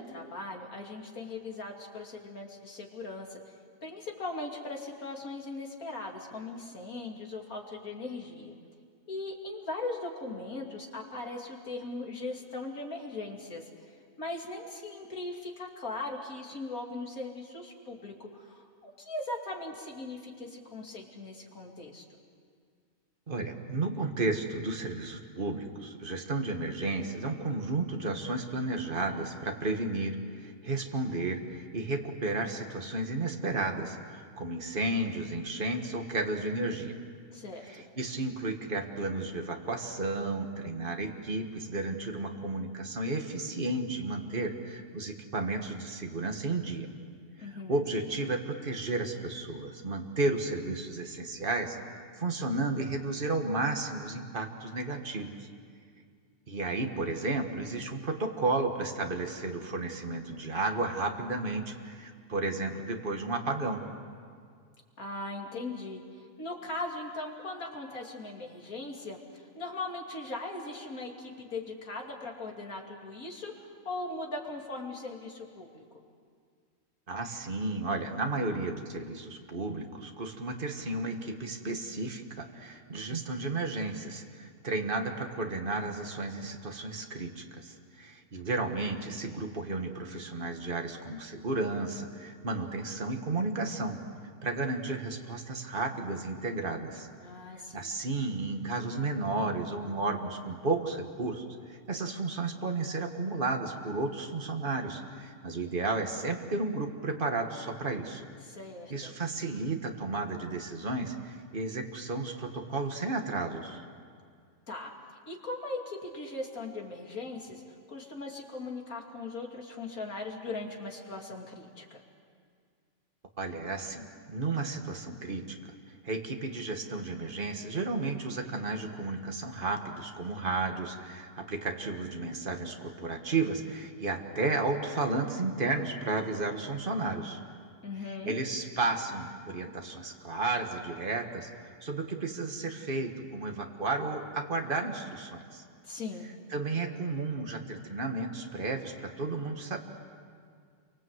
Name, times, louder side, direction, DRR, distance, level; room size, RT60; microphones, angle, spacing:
voice 1, 0.0-3.4 3.8-8.5 9.1-13.6 14.2-22.0 37.3-37.9 47.4-47.8 65.0-66.0 66.4-73.5 73.8-75.8 97.2-97.9 108.4-109.1 114.7-114.9 115.3-117.6 117.9-122.0 137.8-138.4 145.8-146.3, left 2 dB, 90° left, 1 dB, 3.3 m, -39 dB
voice 2, 23.3-36.9 37.7-46.9 47.4-51.8 52.2-55.5 56.5-63.9 77.1-94.0 94.4-97.1 97.7-108.2 108.9-113.8 123.4-125.6 126.0-137.4 138.2-141.5 141.8-145.6 146.5-149.8, right 3 dB, 40° right, 4 dB, 1.9 m, -33 dB
29.0 x 24.0 x 8.1 m, 2.1 s
omnidirectional pair, 1.5 m